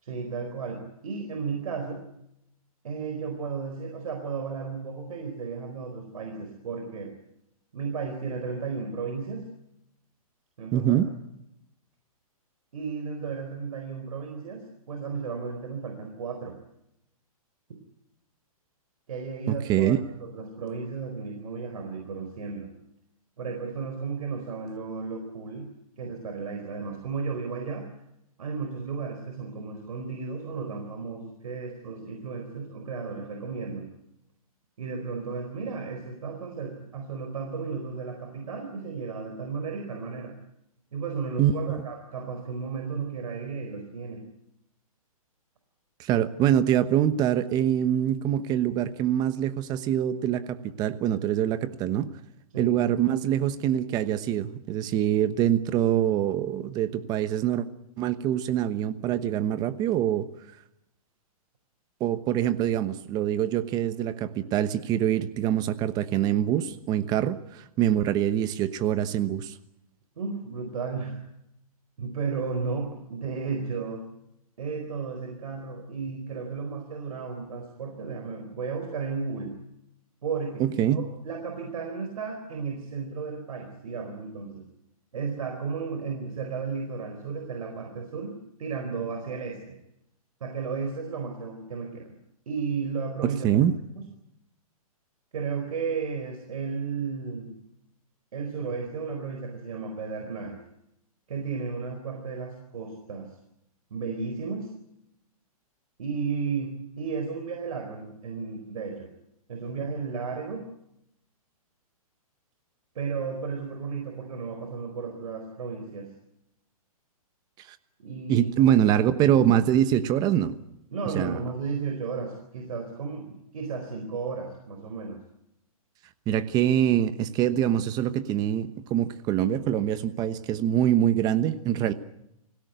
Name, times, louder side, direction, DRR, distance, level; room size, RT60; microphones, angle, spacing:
voice 1, 0.0-2.0 2.8-7.1 7.7-9.5 10.6-11.0 12.7-16.6 19.1-22.7 23.4-27.9 28.4-33.9 34.8-40.3 40.9-44.3 52.5-52.8 70.2-71.2 72.0-74.0 74.6-79.5 80.2-84.7 85.1-89.8 90.4-92.1 92.5-93.6 94.0-94.1 95.3-97.6 98.3-100.6 101.3-103.3 103.9-104.7 106.0-109.1 109.5-110.7 112.9-116.1 118.0-118.8 120.9-125.2, right 5 dB, 70° right, 4 dB, 4.5 m, -34 dB
voice 2, 10.7-11.1 19.5-20.0 41.4-41.8 46.0-52.1 52.6-57.7 58.0-60.3 62.0-69.5 80.6-81.1 93.2-93.7 118.3-120.6 121.1-121.4 126.3-131.9, right 11 dB, 20° right, 12 dB, 1.1 m, -24 dB
25.0 x 16.5 x 9.4 m, 0.83 s
hypercardioid pair, 155°, 19 cm